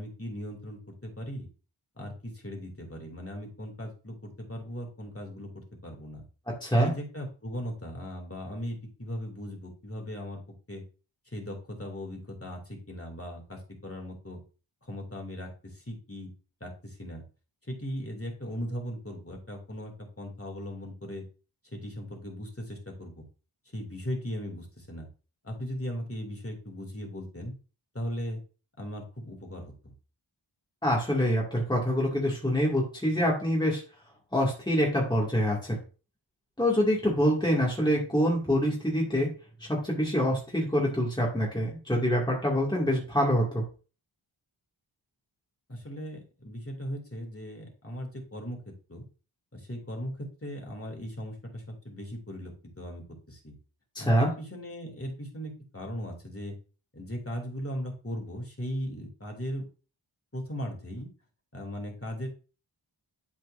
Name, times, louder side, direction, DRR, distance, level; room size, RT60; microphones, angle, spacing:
voice 1, 0.0-1.5 2.0-6.2 6.8-10.4 10.7-10.8 11.3-14.4 14.8-16.3 16.6-17.2 17.6-21.2 21.7-23.2 23.7-25.1 25.4-27.5 27.9-28.4 28.8-29.9 45.7-48.6 48.9-49.0 49.5-53.5 54.0-56.6 56.9-59.7 60.3-61.1 61.5-62.3, equal, 25° left, 1 dB, 2.5 m, -38 dB
voice 2, 30.8-33.8 34.3-35.8 36.6-39.3 39.7-43.6 53.9-54.3, equal, 10° left, -4 dB, 2.2 m, -25 dB
12.0 x 4.5 x 2.6 m, 0.35 s
wide cardioid pair, 55°, 49 cm